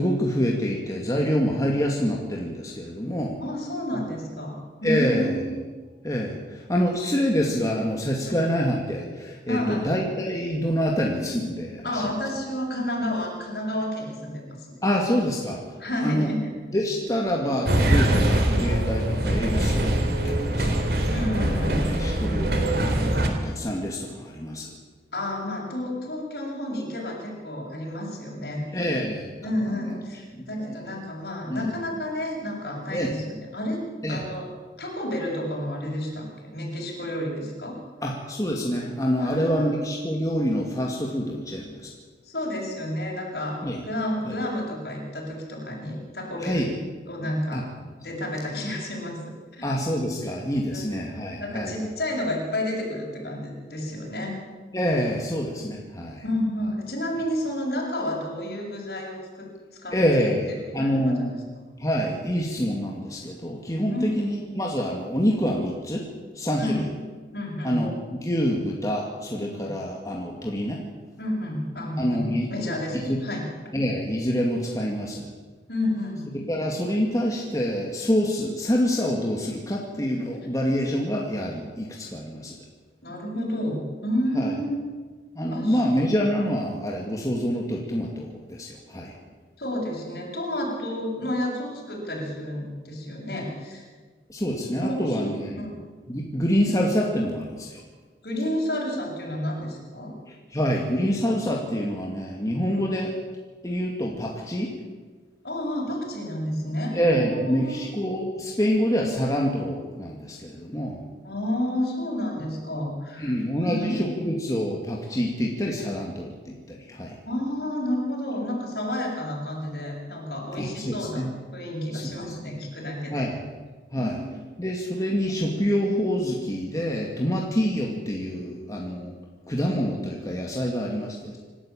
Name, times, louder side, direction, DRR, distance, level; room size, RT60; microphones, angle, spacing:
voice 1, 0.0-3.4 4.8-5.4 6.0-12.1 14.8-15.6 16.0-16.3 16.7-20.9 21.4-24.7 28.7-29.3 29.7-29.9 30.3-30.8 31.5-31.7 32.9-33.1 34.0-34.3 38.0-41.9 43.6-43.8 44.3-44.4 46.4-46.7 47.5-47.6 49.6-51.9 54.7-56.2 59.9-60.5 60.7-61.3 61.8-66.1 66.3-66.9 67.6-70.8 72.0-72.5 72.9-73.2 73.7-75.3 76.3-82.6 84.3-84.5 85.4-89.2 94.3-95.5 96.1-97.8 100.3-103.1 103.6-104.7 106.9-111.0 113.2-117.2 120.6-121.3 121.9-122.3 123.1-123.4 123.9-124.2 124.6-129.2 129.5-131.4, equal, 20° left, -1 dB, 2.3 m, -26 dB
voice 2, 3.4-5.5 8.2-8.4 9.5-9.9 11.8-14.8 15.8-16.5 21.1-21.8 25.1-28.8 29.4-33.8 34.1-34.5 34.8-37.8 39.2-39.8 42.2-46.7 47.1-47.7 48.0-49.2 49.5-49.6 50.7-50.9 51.4-54.4 56.2-59.5 59.8-60.0 60.6-61.2 63.9-64.2 66.6-66.8 67.3-67.8 69.6-69.7 71.2-73.5 75.7-76.2 83.0-84.9 85.5-85.8 89.6-93.9 94.8-95.8 98.2-100.1 102.7-102.9 105.4-107.9 111.2-114.0 117.3-123.3 124.0-124.2, left 1 dB, 65° left, -1 dB, 7.3 m, -30 dB
sound 1, 17.6-23.3, right 1 dB, 65° right, 3.2 m, -23 dB
27.0 x 12.5 x 8.9 m, 1.4 s
head